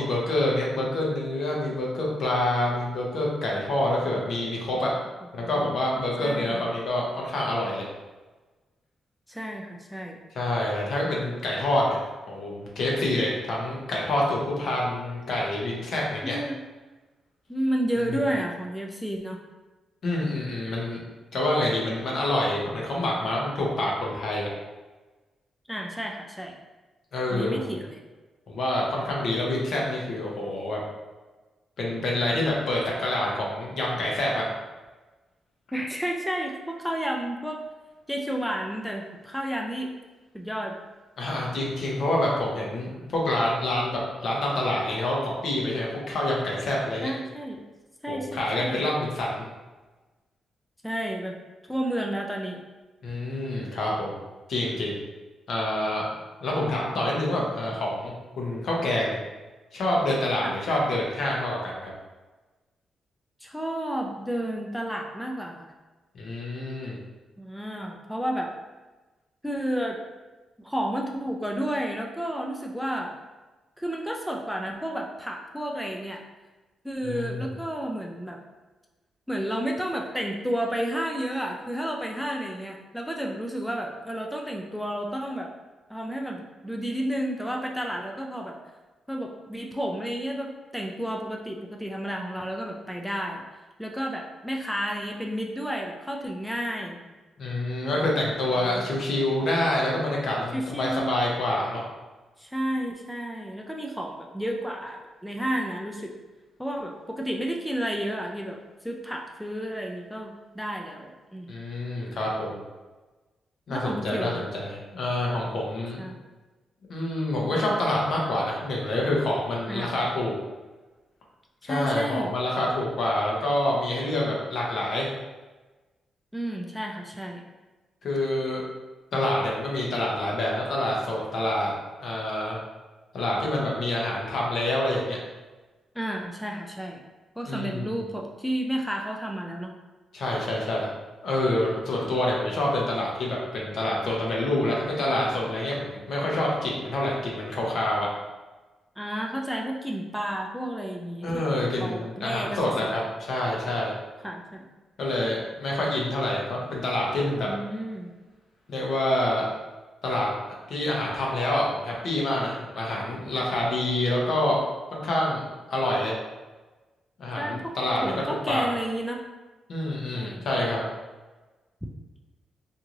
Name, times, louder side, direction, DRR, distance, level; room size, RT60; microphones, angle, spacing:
voice 1, 0.0-4.9 5.3-7.9 10.3-12.0 12.3-16.4 20.0-21.0 21.3-24.5 27.1-27.7 28.5-30.8 31.8-34.4 41.2-47.1 48.1-49.4 53.0-54.2 54.5-55.0 55.5-56.0 56.4-59.2 59.7-61.9 66.2-67.0 77.0-77.4 97.4-101.8 111.5-112.6 113.7-116.0 116.9-120.4 121.6-125.1 128.0-128.6 129.1-131.7 132.0-132.6 133.1-135.2 137.5-137.9 140.1-140.9 141.2-148.1 151.2-153.0 153.3-153.9 155.0-157.5 158.7-159.5 160.0-160.3 160.7-164.6 164.9-165.4 165.7-166.2 167.2-168.0 168.5-168.7 169.7-170.8, left 1 dB, 65° left, -3 dB, 0.8 m, -27 dB
voice 2, 5.4-5.7 6.2-6.7 9.3-10.2 16.2-16.6 17.5-19.4 25.7-26.5 27.3-28.0 35.7-37.6 38.1-39.9 40.3-40.8 47.0-47.6 48.0-48.9 50.8-51.4 51.7-52.6 60.4-60.6 63.4-65.7 67.4-68.5 69.4-70.0 70.6-73.1 73.8-76.2 76.8-78.4 79.3-85.5 85.9-88.6 89.1-93.4 93.8-97.0 98.7-98.9 100.5-101.1 102.4-106.1 106.6-108.6 108.8-111.6 113.7-114.4 116.0-116.2 119.7-119.9 121.6-122.3 126.3-127.4 136.0-137.0 137.4-139.7 149.0-152.9 154.2-154.6 157.4-158.1 167.4-167.7 168.0-169.2 170.2-170.5, equal, ahead, 0 dB, 0.3 m, -31 dB
2.6 x 2.5 x 2.9 m, 1.2 s
cardioid pair, 95°, 0 cm